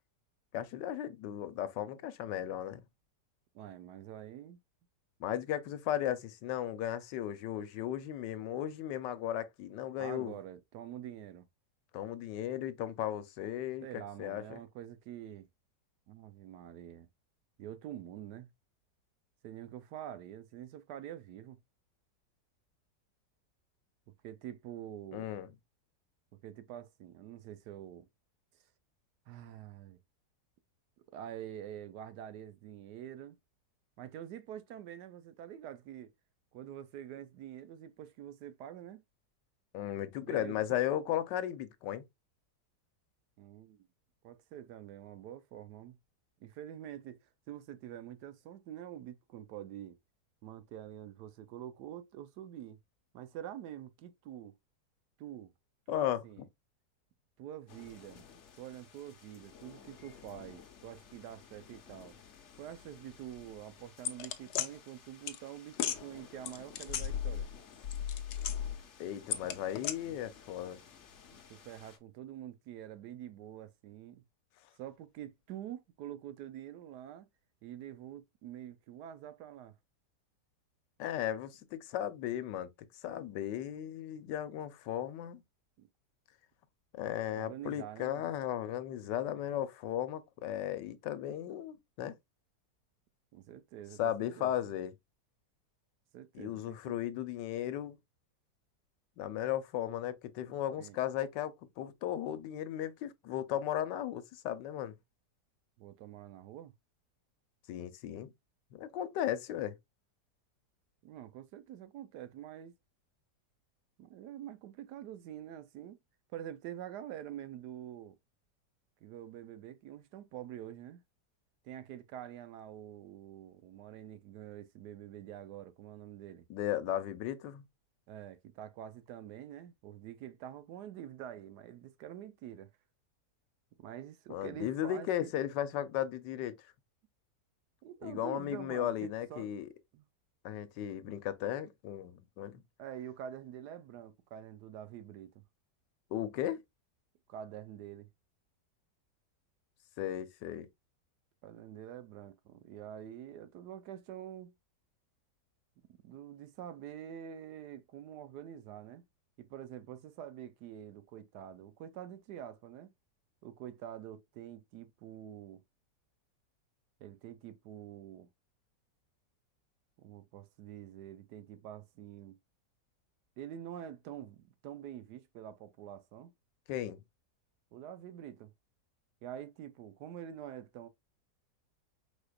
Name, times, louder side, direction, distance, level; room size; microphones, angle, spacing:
voice 1, 0.5-2.8 5.2-10.4 11.9-14.6 25.1-25.5 39.7-42.0 55.9-56.2 69.0-70.8 81.0-82.7 83.0-85.4 86.9-92.1 94.0-94.9 96.3-98.0 99.2-104.9 107.7-108.3 108.7-109.7 126.5-127.6 134.3-136.5 138.0-139.7 140.4-142.6 146.1-146.6 150.0-150.7 176.7-177.0, left 11 dB, 90° left, 1.3 m, -36 dB
voice 2, 3.5-4.6 10.0-11.5 13.8-15.5 16.1-17.1 17.6-18.5 19.4-21.6 24.2-25.3 26.4-28.1 29.3-30.0 31.1-33.4 34.0-36.1 36.5-39.0 40.3-40.8 43.4-43.9 44.2-46.0 46.4-47.2 47.5-50.0 50.4-52.8 53.1-54.6 55.2-55.5 55.9-56.4 57.4-58.3 58.6-62.2 62.6-67.5 70.0-70.2 71.3-74.2 74.8-77.3 77.6-79.8 85.8-85.9 87.3-88.2 93.3-94.7 96.1-97.0 100.8-101.0 105.8-106.7 111.0-112.7 114.0-116.0 116.3-118.2 119.0-121.0 121.6-126.4 128.1-132.7 133.8-135.3 137.8-139.5 139.9-140.0 142.8-145.3 147.3-148.1 151.4-154.5 156.0-159.0 159.4-162.9 163.4-165.6 167.0-168.3 170.0-172.4 173.4-176.3 177.7-178.5 179.2-180.9, right 11 dB, 75° right, 1.1 m, -46 dB
sound 1, 57.7-72.0, left 6 dB, 50° left, 1.1 m, -56 dB
sound 2, 64.0-64.7 65.3-65.4 65.7-66.0 66.5-67.6 67.8-68.8 69.3-69.9, left 10 dB, 75° left, 1.1 m, -34 dB
4.9 x 4.2 x 2.2 m
omnidirectional pair, 1.8 m